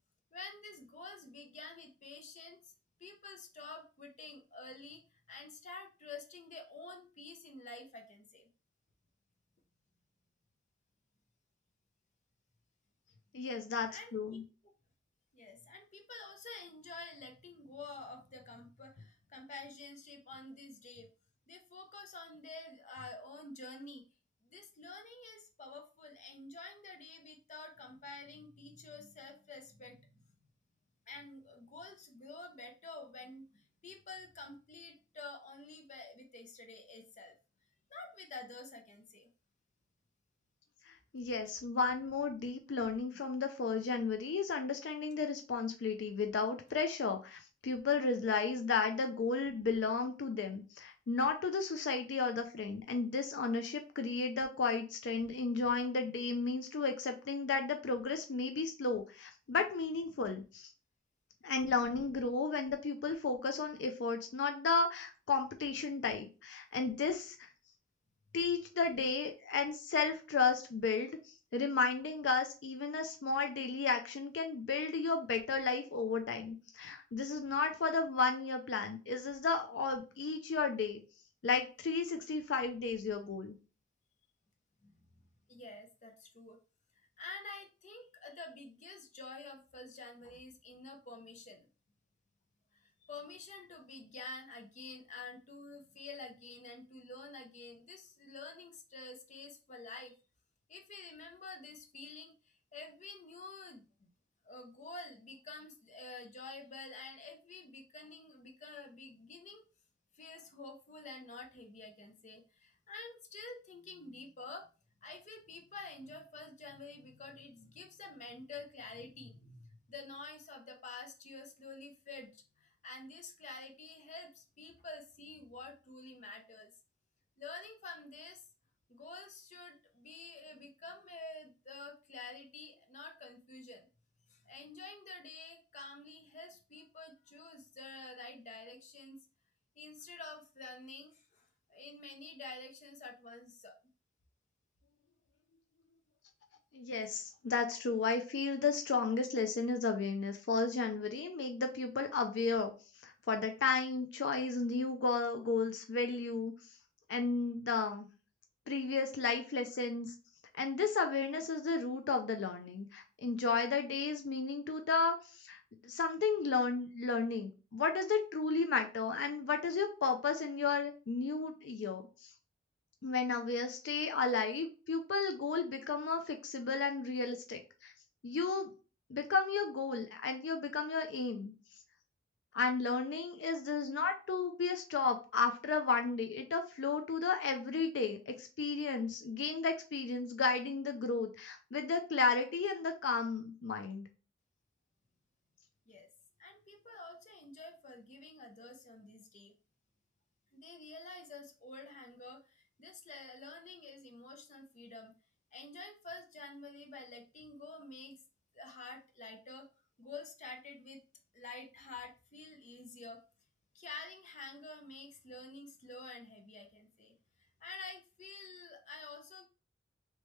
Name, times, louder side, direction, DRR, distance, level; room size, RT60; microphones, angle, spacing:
voice 1, 0.3-2.6 3.0-5.0 5.3-8.5 13.9-14.7 15.3-21.1 21.5-24.0 24.4-30.2 31.1-37.4 37.9-39.3 84.8-86.6 87.0-91.7 92.7-100.1 100.7-104.1 104.4-109.7 110.1-114.7 115.0-126.7 127.4-128.4 128.9-133.9 134.3-139.2 139.8-143.7 195.9-196.1 196.4-199.6 200.5-205.1 205.5-208.2 208.5-209.7 210.0-211.0 211.3-213.2 213.7-217.1 217.6-219.5, left 3 dB, 45° left, 5 dB, 0.7 m, -49 dB
voice 2, 13.3-14.4 40.9-60.7 61.4-67.5 68.3-71.2 71.5-81.0 81.4-83.6 146.7-152.7 153.0-156.5 157.1-158.1 158.7-160.1 160.6-172.3 173.0-177.9 178.2-178.7 179.1-181.5 182.5-194.0, left 4 dB, 80° left, 6 dB, 0.4 m, -33 dB
3.3 x 3.1 x 3.1 m, 0.33 s
head